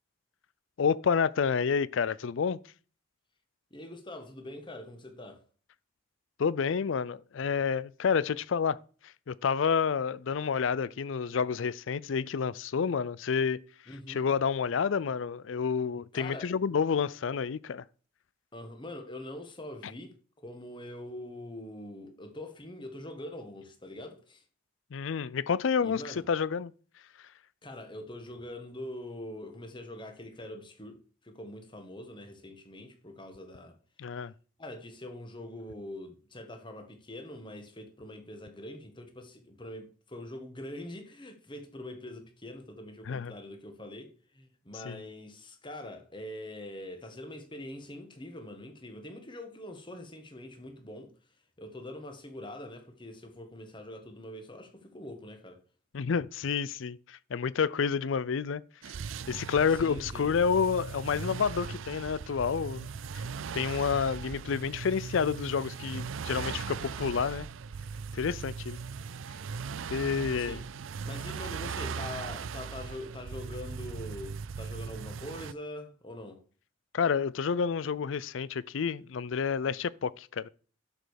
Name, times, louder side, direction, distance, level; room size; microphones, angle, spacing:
voice 1, 0.8-2.6 6.4-8.8 9.0-13.6 14.1-17.8 24.9-26.7 34.0-34.3 43.1-43.3 44.8-45.0 55.9-58.6 59.3-62.9 63.1-63.2 63.5-67.5 68.1-68.8 69.9-70.6 76.9-80.5, left 6 dB, 70° left, 0.4 m, -29 dB
voice 2, 3.7-5.4 13.9-14.3 16.1-16.5 18.5-24.4 25.8-26.2 27.6-31.0 31.2-33.8 34.6-51.1 51.6-55.6 59.8-60.4 70.4-70.6 71.0-76.4, left 1 dB, 25° left, 1.6 m, -44 dB
sound 1, 58.8-75.5, right 5 dB, 75° right, 0.5 m, -39 dB
11.5 x 5.3 x 6.4 m
head